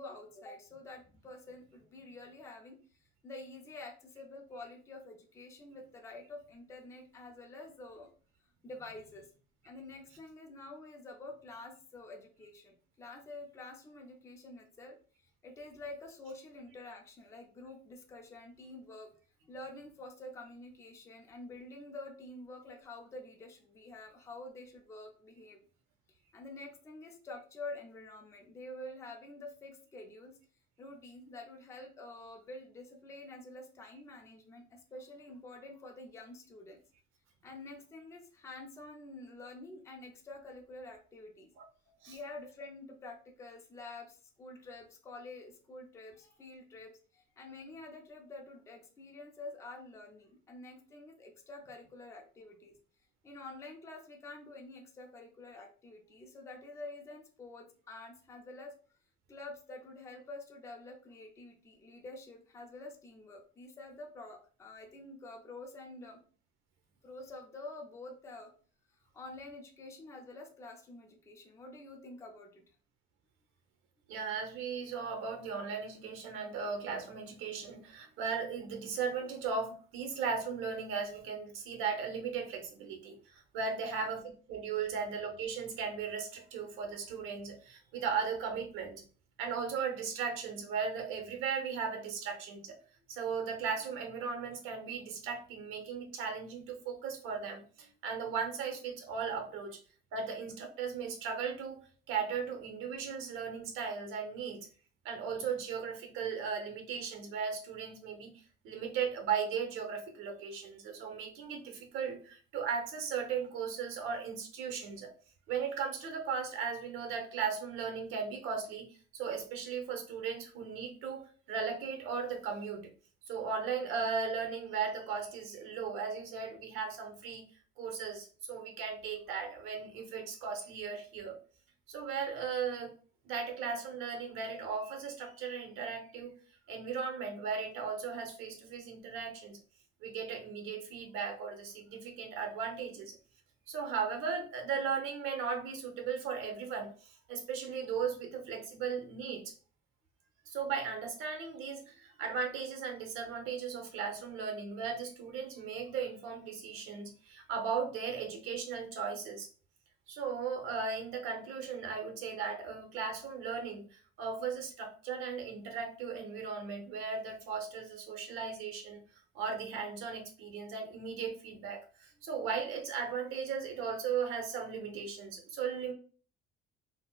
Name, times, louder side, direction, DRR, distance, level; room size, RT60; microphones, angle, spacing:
voice 1, 0.0-2.8 3.2-8.1 8.6-9.3 9.6-15.0 15.4-19.1 19.5-25.6 26.1-30.3 30.8-36.8 37.4-41.5 42.1-52.7 53.2-58.7 59.3-66.2 67.0-68.5 68.9-72.6 83.8-84.1, left 2 dB, 15° left, 1 dB, 0.4 m, -48 dB
voice 2, 74.1-84.2 84.5-89.0 89.4-92.8 93.1-99.8 100.1-101.8 102.1-104.7 105.0-108.3 108.6-115.1 115.5-118.9 119.1-122.9 123.3-127.4 127.8-131.4 131.9-132.9 133.3-136.3 136.7-139.6 140.0-143.2 143.7-149.5 150.5-159.5 160.1-169.0 169.3-175.9, right 6 dB, 85° right, 6 dB, 0.9 m, -37 dB
4.1 x 2.1 x 2.3 m, 0.40 s
cardioid pair, 170°, 20 cm